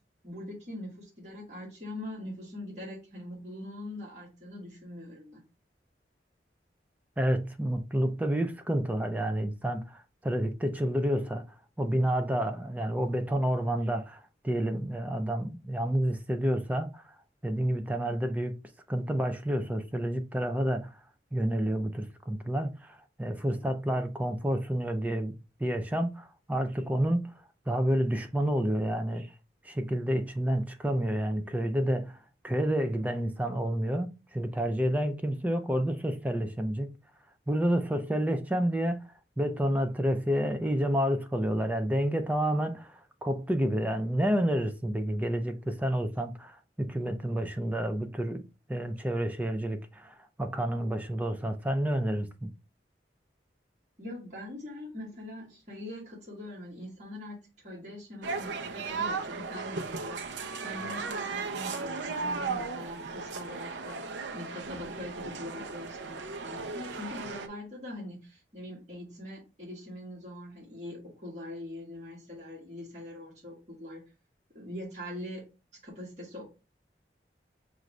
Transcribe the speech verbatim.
Buradaki nüfus giderek artıyor ama nüfusun giderek hani mutluluğunun da arttığını düşünmüyorum ben. Evet, mutlulukta büyük sıkıntı var. Yani insan trafikte çıldırıyorsa, o binada, yani o beton ormanda diyelim, e, adam yalnız hissediyorsa, dediğim gibi temelde büyük bir sıkıntı başlıyor. Sosyolojik tarafa da yöneliyor bu tür sıkıntılar. E, fırsatlar, konfor sunuyor diye bir yaşam artık onun daha böyle düşmanı oluyor. Yani bir şekilde içinden çıkamıyor. Yani köyde de köye de giden insan olmuyor. Çünkü tercih eden kimse yok. Orada sosyalleşemeyecek. Burada da sosyalleşeceğim diye betona, trafiğe iyice maruz kalıyorlar. Yani denge tamamen koptu gibi. Yani ne önerirsin peki? Gelecekte sen olsan, hükümetin başında, bu tür e, Çevre Şehircilik Bakanlığı'nın başında olsan, sen ne önerirsin? Ya bence mesela şeye katılıyorum. Hani insanlar artık köyde yaşamayı bırakabilir. Çünkü ben mesela kendime çok üzülüyorum. Annemle falan kız olarak da hani kasaba köy gibi bir yerde yaşamak isterdim. Çünkü buralarda da hani ne bileyim eğitime erişimin zor. Hani iyi okullar, iyi üniversiteler, liseler, ortaokullar, yeterli kapasitesi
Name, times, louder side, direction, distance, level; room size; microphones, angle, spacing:
voice 1, 0.2-5.4 54.0-74.0 74.5-75.5 75.8-76.4, left 1 dB, 40° right, 1.7 m, -42 dB
voice 2, 7.2-17.2 17.4-18.6 18.9-21.0 21.3-25.3 25.6-27.3 27.7-29.3 29.6-36.9 37.5-39.0 39.4-52.5, right 1 dB, 10° right, 0.4 m, -29 dB
sound 1, 58.2-67.5, right 4 dB, 85° right, 0.6 m, -36 dB
6.1 x 2.5 x 3.1 m
head